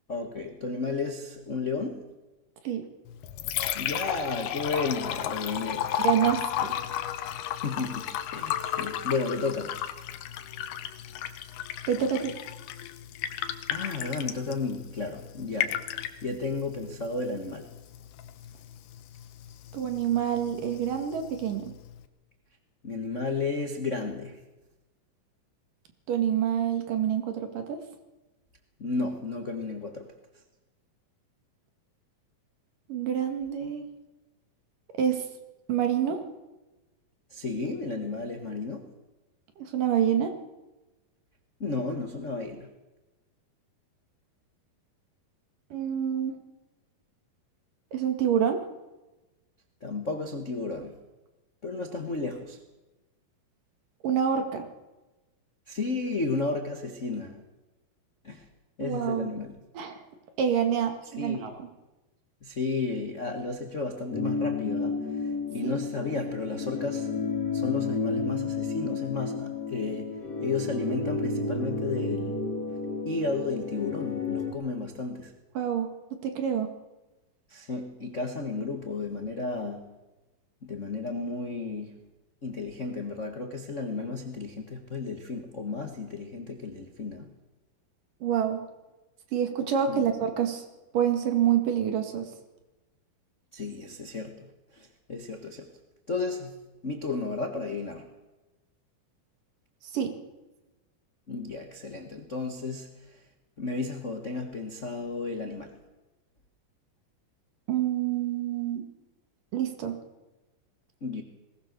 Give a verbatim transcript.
Ok, ¿tu animal es un león? Sí. Ya, qué bueno. Bueno. Bueno, te toca. Te toca a ti. Ah, verdad, me toca a mí, claro. Ya, ya tengo pensado el animal. ¿Tu animal es grande o pequeño? Mi animal es grande. ¿Tu animal camina en cuatro patas? No, no camina en cuatro patas. Grande. ¿Es marino? Sí, el animal es marino. ¿Es una ballena? No, no es una ballena. Mm, ¿Es un tiburón? Tampoco es un tiburón, pero no estás muy lejos. ¿Una orca? Sí, una orca asesina. Ese wow. Es el animal. He ganado. Sí, ganado. Sí, ah, lo has hecho bastante más rápido, ¿eh? Y no sabía, pero las orcas son los animales más asesinos. Es más, eh, ellos se alimentan principalmente del hígado del tiburón. Los comen bastantes. Wow, no te creo. Sí, y cazan en grupo de manera, de manera muy inteligente, en verdad. Creo que es el animal más inteligente después del delfín, o más inteligente que el delfín, ¿eh? Wow. Sí, he escuchado que las orcas pueden ser muy peligrosas. Sí, eso es cierto. Es cierto, es cierto. Entonces, mi turno, ¿verdad? Para adivinar. Sí. Ya, excelente. Entonces, me avisas cuando tengas pensado el animal. Mm, listo. Y-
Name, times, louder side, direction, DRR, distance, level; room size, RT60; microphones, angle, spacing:
voice 1, 0.1-2.1 3.7-5.9 7.6-9.8 13.7-17.7 22.8-24.4 28.8-30.1 37.3-38.9 41.6-42.7 49.8-50.9 51.6-52.6 55.7-57.4 58.2-58.5 58.8-59.6 61.2-61.5 62.4-65.2 65.5-67.1 67.5-72.4 73.0-75.3 77.5-79.9 80.6-82.0 82.4-87.3 89.9-90.1 93.5-94.4 94.7-95.7 96.1-96.6 96.8-98.1 101.3-103.2 103.6-105.8 111.0-111.2, left 3 dB, 65° left, 3 dB, 0.7 m, -33 dB
Liquid, 3.1-22.1, left 10 dB, 90° left, 3.0 m, -35 dB
voice 2, 6.0-6.8 11.9-12.3 19.7-21.7 26.1-27.8 32.9-33.9 35.0-35.2 35.7-36.2 39.6-40.3 45.7-46.3 47.9-48.6 54.0-54.7 58.8-59.3 59.7-60.0 60.4-61.7 65.6-65.8 75.5-75.9 76.2-76.7 88.2-88.6 89.3-90.6 90.9-92.3 99.9-100.1 107.7-108.8 109.5-110.0, right 9 dB, 65° right, 6 dB, 3.4 m, -27 dB
sound 1, 64.1-74.5, left 4 dB, 25° left, 2.8 m, -31 dB
21.0 x 18.5 x 6.8 m, 1.1 s
omnidirectional pair, 4.4 m